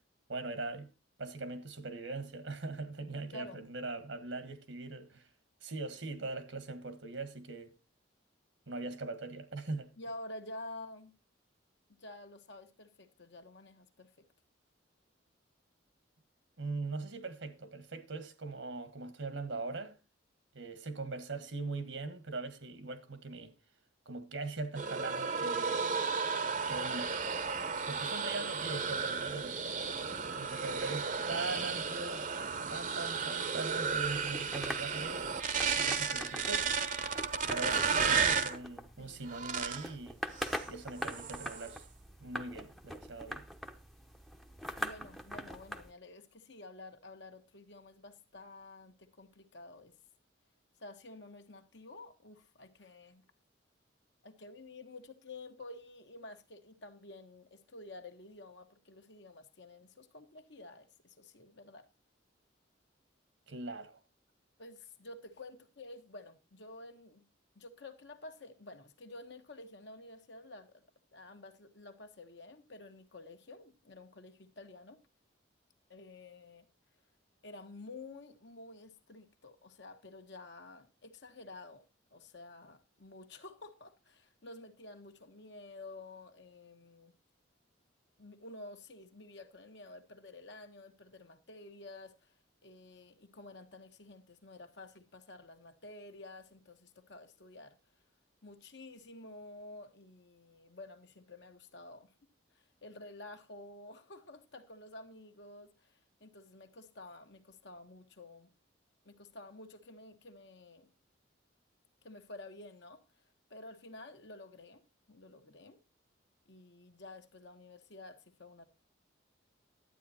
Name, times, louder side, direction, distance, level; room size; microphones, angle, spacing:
voice 1, 0.3-0.9 1.2-5.3 5.6-7.7 8.7-9.9 16.6-20.0 20.5-23.5 24.1-25.9 26.7-27.1 27.9-29.6 30.4-32.2 32.7-35.2 35.8-36.8 37.5-40.2 40.7-41.9 42.2-43.4 63.5-64.0, right 3 dB, 70° right, 1.6 m, -41 dB
voice 2, 3.3-3.6 10.0-11.1 11.9-14.2 39.0-39.3 44.8-49.9 50.8-53.2 54.2-61.9 64.6-67.2 67.5-70.8 71.1-75.0 75.9-76.7 77.4-81.8 82.1-87.1 88.2-92.3 92.6-97.8 98.4-102.1 102.5-108.5 109.0-110.9 112.0-113.0 113.5-114.8 115.1-115.8 116.5-118.7, left 2 dB, 60° left, 1.4 m, -51 dB
sound 1, 24.8-38.6 39.3-39.9 40.3-40.7 41.0-41.7, right 5 dB, 40° right, 0.9 m, -34 dB
sound 2, 33.9-45.9, equal, ahead, 0.8 m, -44 dB
12.0 x 8.9 x 4.3 m
head